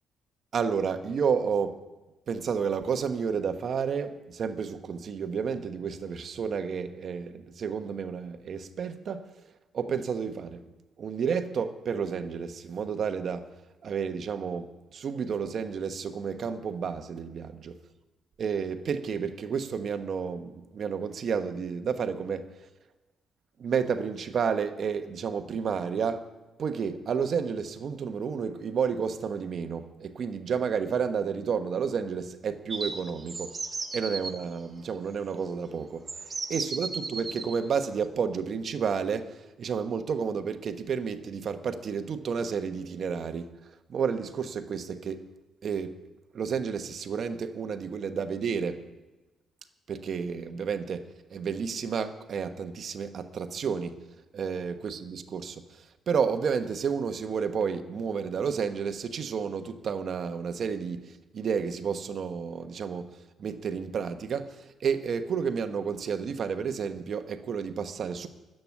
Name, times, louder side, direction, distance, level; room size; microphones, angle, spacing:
voice 1, 0.5-1.8 2.3-9.2 9.7-10.6 11.0-13.4 13.8-17.7 18.4-22.5 23.6-26.3 26.6-33.5 33.9-36.0 36.5-43.5 43.9-45.3 45.6-46.0 46.3-48.8 49.9-54.0 54.3-63.1 63.4-68.3, right 6 dB, 55° right, 1.1 m, -31 dB
sound 1, 32.7-34.3 35.4-35.5 36.1-37.6, right 4 dB, 35° right, 1.5 m, -35 dB
13.0 x 7.9 x 9.9 m
cardioid pair, 90°, 0 cm